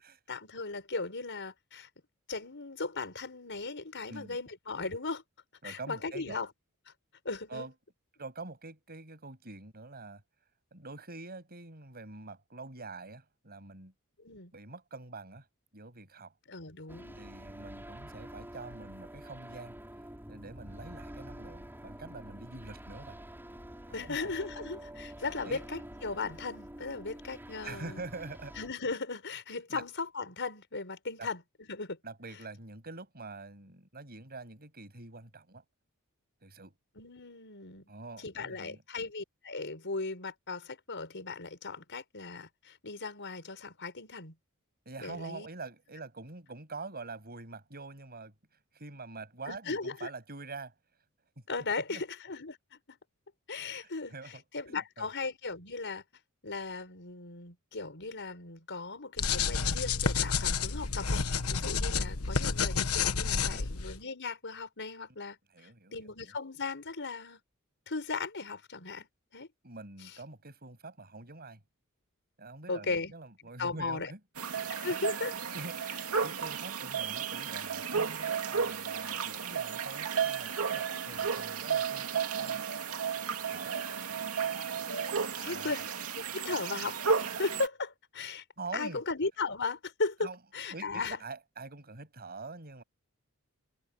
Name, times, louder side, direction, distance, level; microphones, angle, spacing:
voice 1, 0.3-1.9 2.3-5.2 5.6-6.5 7.2-7.7 14.2-14.5 16.5-17.1 23.9-28.0 28.6-32.0 37.0-37.9 38.2-44.3 45.0-45.5 49.5-50.1 51.5-53.0 53.5-56.0 56.4-61.2 61.5-65.4 65.9-67.4 67.9-69.1 69.3-69.5 70.0-70.1 72.7-73.1 73.6-74.1 74.8-75.3 80.9-81.3 85.4-85.9 86.1-88.4 88.7-90.3 90.5-91.2, left 3 dB, 55° left, 5.6 m, -37 dB
voice 2, 5.6-6.4 7.5-7.7 8.2-10.2 10.7-13.9 14.5-15.4 15.7-16.3 17.1-19.8 20.3-23.2 23.9-24.3 25.4-25.6 27.6-28.5 29.7-29.8 31.2-31.3 32.0-35.6 36.4-36.7 37.9-38.8 44.9-48.3 48.7-50.7 51.9-52.0 54.1-54.4 54.7-55.1 63.4-63.6 65.5-66.3 69.6-71.6 72.4-74.2 74.9-75.1 75.5-75.8 76.2-82.6 83.3-83.8 85.3-85.8 88.6-89.0 90.2-90.4 90.7-92.8, right 3 dB, 45° right, 7.2 m, -45 dB
sound 1, 16.9-28.7, right 1 dB, 10° right, 4.5 m, -47 dB
sound 2, 59.2-64.0, left 5 dB, 85° left, 1.3 m, -30 dB
sound 3, 74.3-87.7, right 6 dB, 80° right, 2.6 m, -33 dB
head